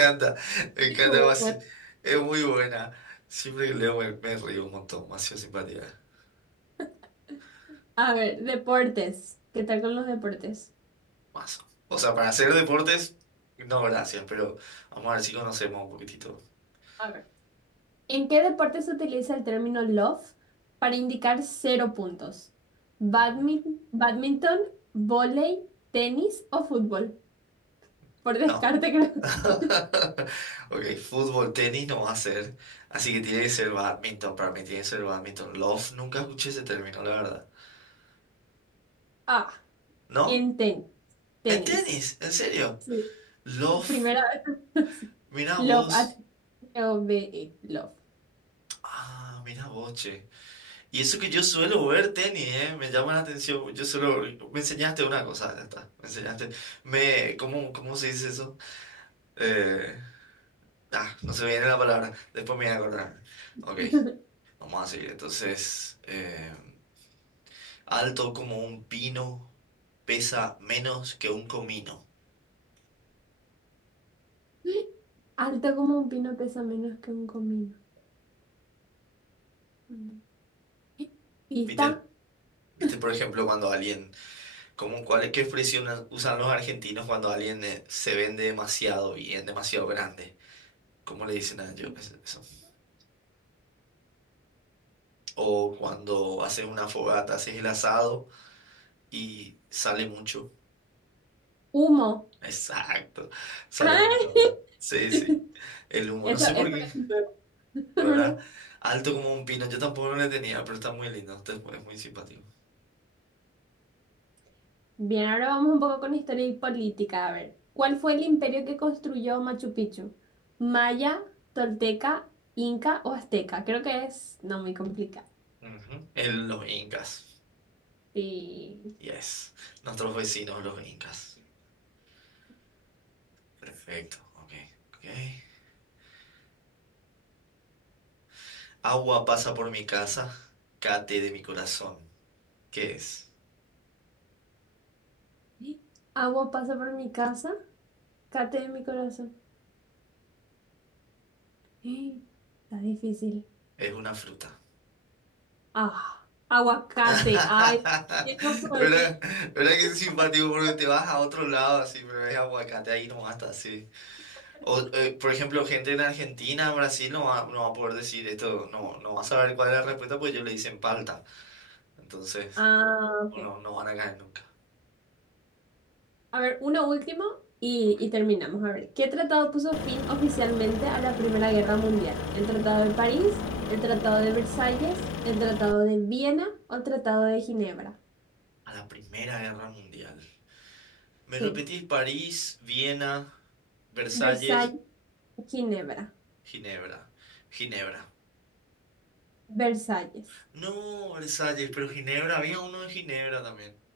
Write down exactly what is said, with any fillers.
encanta, me encanta. Macio. Es muy buena. Siempre que leo me, me río un montón. Demasiado simpática. A ver, deportes. ¿Qué tal con los deportes? Mazo. O sea, para hacer deportes, no, gracias, pero vamos a ver si conocemos un poquitito. A ver. ¿En qué deporte se utiliza el término love para indicar cero puntos? ¿Badmin- ¿Badminton, vóley, tenis o fútbol? Por No. descarte, creo. Ok, fútbol, tenis no va a ser. Así que tiene que ser badminton. Para mí tiene que ser badminton. Love, nunca escuché ese término, la verdad. Ah, ¿No? en ten- ¿En tenis. tenis? ¿En serio? Sí. Love, Primera vez. mira Love, vos. H-O-V-E, love. Ah, mira vos, che. Y eso que yo suelo ver tenis, ¿eh? Me llama la atención. Yo suelo... Me enseñaste una cosa, ya está. Me enseñaste... Me... ¿Cómo, cómo se dice eso? Eh... Ah, no se me viene la palabra. Después me voy a acordar. Ok, vamos a seguir. Entonces... eh, alto como un pino, pesa menos que un comino. Alto como un pino pesa menos que un comino. Mm. ¿Viste? Pista. ¿Viste, por ejemplo, cuando alguien... ¿Cómo, cuál, qué expresión usan los argentinos cuando alguien eh, se vende demasiado bien, demasiado grande? ¿Cómo le dicen a ellos eso? O cuando haces una fogata, haces el asado y sale mucho. Humo. Exacto, sale mucho. Ay, Sí, sí. El humo, no eso sé por es qué, nuevo. ¿verdad? Alto como un pino, yo tampoco lo le tenía, pero está muy lindo, está- es muy simpático. Bien, ahora vamos un poco con historia y política. A ver, ¿cuál fue el imperio que construyó Machu Picchu? ¿Maya, Tolteca, Inca o Azteca? Creo que es no muy complicado. Ujú. El- los incas, Sí. yes. Nuestros vecinos, los incas. Perfecto, ok, ok. Agua pasa por mi casa, cate de mi corazón. ¿Qué es? Agua pasa por mi casa, cate de mi corazón. Está difícil. Es una fruta. Ah, aguacate. Ay, ¿qué no ¿Verdad? podía? ¿Verdad que es simpático porque te vas a otro lado así, pero es aguacate ahí nomás está así? O, eh, por ejemplo, gente en Argentina, Brasil no va, no va a poder decir esto, no, no va a saber cuál es la respuesta porque ellos le dicen palta. Entonces, Ah, ok. no, no van a caer nunca. A ver, uno último y, Ok. y terminamos. A ver, ¿qué tratado puso fin oficialmente a la Primera Guerra Mundial? ¿El Tratado de París, el Tratado de Versalles, el Tratado de Viena o el Tratado de Ginebra? A la Primera Guerra Mundial. ¿Me Sí, repetís París, Viena, Versalles, Versalles, Ginebra. Ginebra? Ginebra. Versalles. No, Versalles, pero Ginebra, había uno de Ginebra también.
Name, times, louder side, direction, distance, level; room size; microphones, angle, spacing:
voice 1, 0.0-5.9 7.4-7.6 11.3-11.6 11.9-13.1 13.6-16.2 16.9-17.0 28.5-28.6 29.2-37.8 40.1-40.4 41.5-43.0 43.5-44.0 45.3-46.0 48.8-59.1 59.4-60.1 60.9-63.9 64.6-66.6 67.5-69.4 70.1-72.0 81.8-81.9 82.8-90.7 91.1-92.6 95.4-98.6 99.1-100.4 102.4-103.0 103.3-104.3 104.9-105.2 105.6-106.9 108.0-108.3 108.8-112.2 125.6-127.2 129.0-131.3 133.9-134.0 134.5-134.7 135.0-135.4 136.1-136.2 138.3-140.5 140.8-142.0 142.7-143.2 153.8-154.5 157.0-171.7 172.1-172.6 173.3-174.5 188.7-190.3 190.6-190.9 191.3-193.4 193.9-194.6 196.5-197.0 197.3-198.1 200.5-203.7, right 3 dB, 85° right, 0.8 m, -29 dB
voice 2, 1.0-1.5 6.8-6.9 7.3-7.4 8.0-9.1 9.5-10.6 17.0-17.1 18.1-20.2 20.8-22.4 23.0-24.7 24.9-25.6 25.9-27.1 28.2-29.1 39.3-39.6 40.3-40.8 41.4-41.8 42.9-43.1 43.7-44.9 45.6-46.1 46.7-47.9 63.8-64.1 74.6-74.8 75.4-77.7 79.9-80.2 81.5-82.0 82.8-83.0 91.8-91.9 101.7-102.2 103.8-104.5 105.1-105.4 106.2-106.7 106.9-107.2 107.7-108.3 115.0-117.5 117.8-120.1 120.6-121.3 121.6-122.2 122.6-124.1 124.4-125.1 128.1-128.8 145.6-145.7 146.2-147.6 148.3-149.3 151.8-152.2 152.7-153.4 155.7-156.2 156.5-157.8 158.3-159.1 164.5-164.6 172.6-173.5 176.3-183.4 183.7-185.0 185.2-187.9 191.4-191.6 194.1-194.7 195.5-196.1 199.5-200.1, right 3 dB, 20° right, 0.4 m, -26 dB
Aircraft, 179.7-185.7, left 4 dB, 80° left, 0.4 m, -33 dB
2.6 x 2.4 x 2.5 m
head